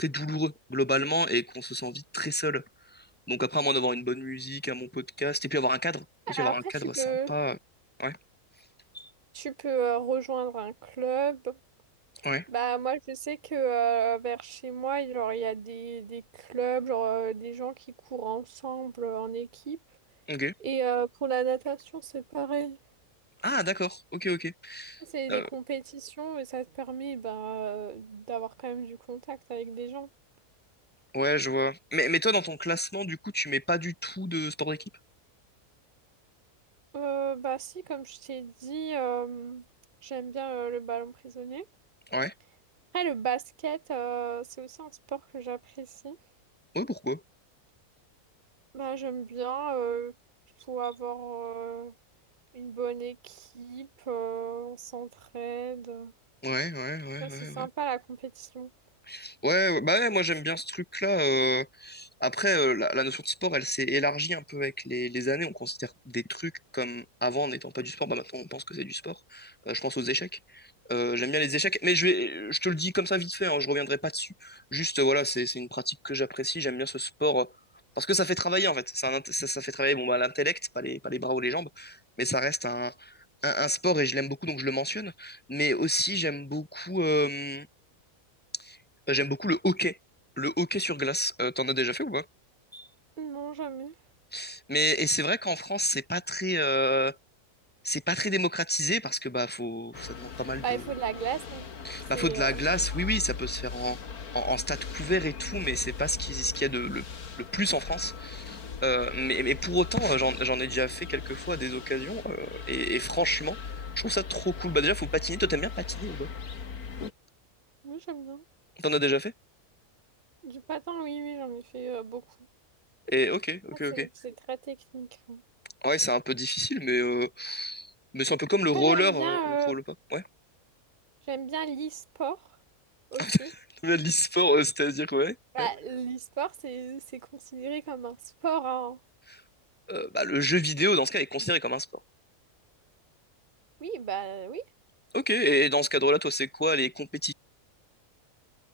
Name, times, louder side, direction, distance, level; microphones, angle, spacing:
voice 1, 0.0-2.6 3.3-7.6 8.0-8.2 8.9-9.1 12.2-12.5 20.3-20.5 23.4-25.0 25.3-25.5 31.1-34.8 42.1-42.3 46.7-47.2 56.4-57.7 59.1-77.5 78.0-83.1 83.4-87.7 88.6-88.8 89.1-90.0 90.4-92.3 92.7-92.9 94.3-97.2 97.8-100.8 101.8-104.0 104.3-107.0 107.5-113.6 114.0-116.3 118.8-119.3 123.1-124.1 125.8-129.8 130.1-130.2 133.2-133.5 133.8-135.7 139.9-141.9 145.1-147.3, equal, 10° left, 0.4 m, -28 dB
voice 2, 6.3-7.3 9.3-11.6 12.5-17.8 18.1-19.8 20.6-22.8 25.0-30.1 36.9-39.6 40.0-41.6 42.9-46.2 48.7-50.1 50.7-51.9 52.5-56.1 57.2-58.7 93.2-93.9 100.6-101.7 102.1-102.7 117.8-118.4 120.4-122.2 123.9-125.4 128.7-129.8 131.3-132.4 133.1-133.5 135.5-138.2 138.4-139.0 143.8-144.6, right 8 dB, 35° right, 1.2 m, -33 dB
sound 1, 99.9-117.1, left 6 dB, 75° left, 2.4 m, -39 dB
omnidirectional pair, 1.6 m